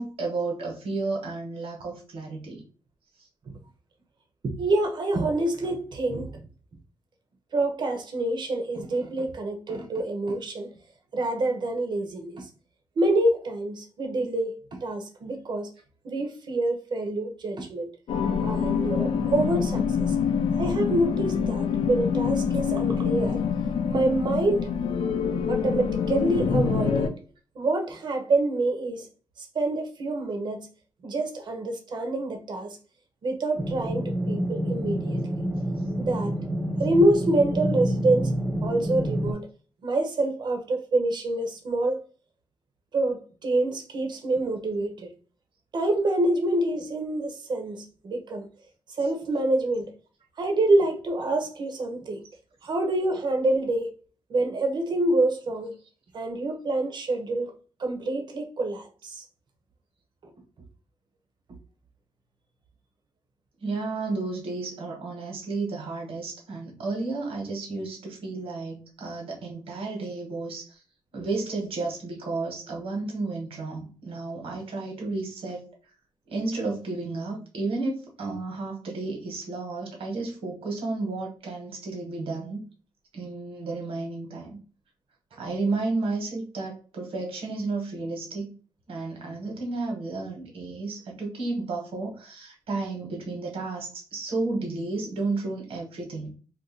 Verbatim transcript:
about a fear and lack of clarity. Yeah, I honestly think procrastination is deeply connected to emotion rather than laziness. Many times we delay tasks because we fear failure, judgment, and uh, over success. I have noticed that when a task is unclear, my mind automatically avoid it. What happened me is spend a few minutes just understanding the task without trying to people immediately. That removes mental residence, also reward myself after finishing a small proteins keeps me motivated. Time management is in the sense become self management. I did like to ask you something. How do you handle day when everything goes wrong and your planned schedule completely collapse? Yeah, those days are honestly the hardest. And earlier, I just used to feel like uh, the entire day was wasted just because uh, one thing went wrong. Now I try to reset instead of giving up. Even if uh, half the day is lost, I just focus on what can still be done in the remaining time. I remind myself that perfection is not realistic. And another thing I have learned is uh, to keep buffer time between the tasks so delays don't ruin everything.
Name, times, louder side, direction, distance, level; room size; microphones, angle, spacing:
voice 1, 0.0-2.6 49.0-49.1 63.6-70.8 71.1-75.7 76.3-82.6 83.1-84.6 85.4-88.5 88.9-96.3, right 3 dB, 80° right, 1.3 m, -32 dB
voice 2, 4.4-6.3 7.5-10.7 11.1-12.5 13.0-15.7 16.0-17.9 18.4-20.1 20.6-23.4 23.9-24.7 25.5-27.1 27.6-29.1 29.4-30.7 31.0-32.8 33.2-35.2 36.0-36.3 36.8-38.3 38.6-39.5 39.8-42.0 42.9-45.1 45.7-48.5 49.0-49.9 50.4-52.2 52.6-53.9 54.3-55.7 56.1-57.5 57.8-59.2, right 2 dB, 50° right, 0.8 m, -26 dB
sound 1, 18.1-27.1, left 6 dB, 70° left, 0.5 m, -26 dB
sound 2, 33.6-39.3, equal, 20° right, 0.5 m, -28 dB
2.6 x 2.5 x 3.8 m
cardioid pair, 125°, 9 cm